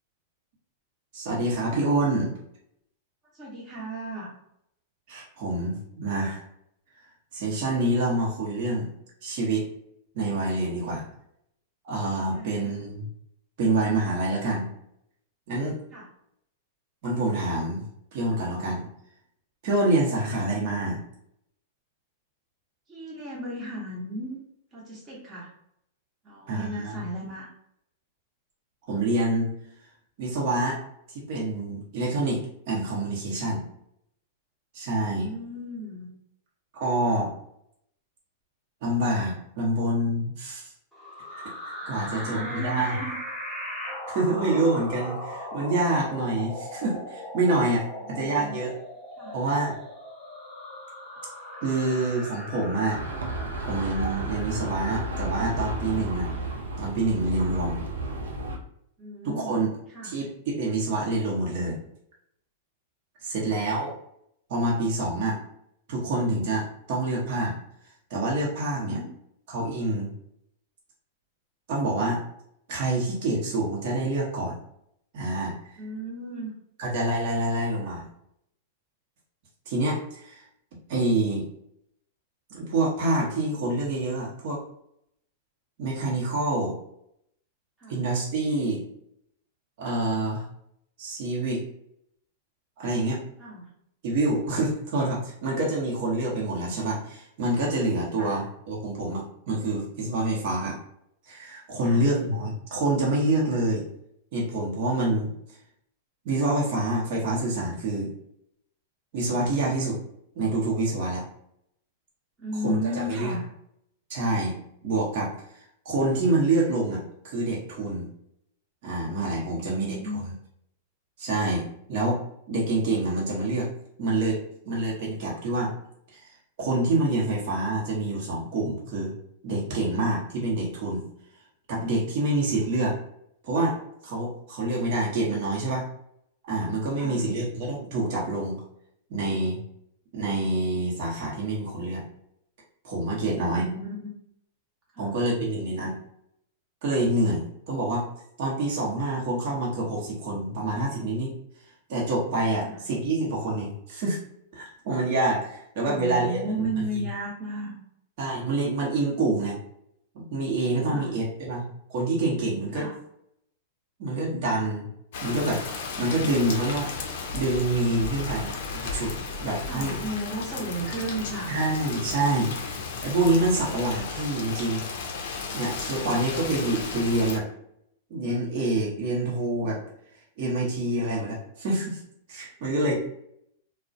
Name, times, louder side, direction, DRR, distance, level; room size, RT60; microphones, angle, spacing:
voice 1, 1.1-2.3 5.1-6.4 7.3-8.9 9.2-9.7 10.1-11.0 11.8-13.1 13.6-14.7 15.5-15.8 17.0-17.9 18.1-18.8 19.6-21.0 26.5-26.9 28.9-29.5 30.2-30.8 31.3-33.6 34.7-35.3 36.7-37.3 38.8-40.7 41.3-41.5 41.9-42.9 44.1-48.7 49.3-49.7 51.6-53.0 53.7-56.3 56.8-57.8 59.2-59.7 60.0-61.8 63.2-63.9 64.5-65.4 65.9-67.5 68.1-69.0 69.5-70.1 71.7-72.2 72.7-74.6 75.1-75.5 76.8-78.1 79.7-80.4 80.9-81.4 82.5-84.6 85.8-86.8 87.9-88.8 89.8-90.4 91.0-91.6 92.8-93.2 94.0-100.8 101.3-103.8 104.3-105.3 106.2-108.1 109.1-110.0 110.4-111.2 112.6-113.3 114.1-114.6 114.8-115.3 115.8-118.1 118.8-120.0 121.2-122.2 122.5-123.7 124.0-124.4 124.6-125.7 126.1-126.2 126.6-129.1 129.4-131.0 131.7-132.9 133.4-133.8 134.0-135.9 136.4-138.6 139.1-139.6 140.1-142.0 142.8-143.6 145.0-146.0 146.8-148.0 148.4-151.3 151.9-154.2 154.5-156.3 156.6-156.7 158.2-159.6 160.1-161.6 161.9-162.9 164.0-164.9 165.2-165.6 166.0-166.9 167.3-169.1 169.4-170.0 171.5-174.8 175.5-177.4 178.1-179.8 180.4-182.0 182.3-182.9, right 2 dB, 60° right, -4 dB, 0.8 m, -26 dB
voice 2, 3.3-4.3 12.3-12.8 15.9-16.1 22.9-24.4 24.7-25.5 26.2-27.5 34.9-36.1 41.8-43.2 46.7-46.8 48.0-48.6 49.2-49.4 59.0-59.6 59.9-60.1 63.3-63.6 68.7-69.1 75.8-76.5 87.8-88.1 93.4-93.7 98.2-98.5 101.8-102.1 112.4-113.4 119.5-120.2 132.5-132.7 137.0-137.3 143.3-144.1 144.9-145.2 152.6-152.8 155.8-157.8 160.8-161.1 162.7-163.0 169.6-171.6, right 1 dB, 25° right, -5 dB, 0.8 m, -35 dB
sound 1, 40.9-56.6, left 1 dB, 5° left, 0.8 m, -39 dB
sound 2, 52.9-58.6, right 2 dB, 85° right, 0.4 m, -32 dB
Rain, 165.1-177.4, left 4 dB, 65° left, 0.4 m, -34 dB
2.3 x 2.1 x 2.6 m, 0.74 s
hypercardioid pair, 110°, 0 cm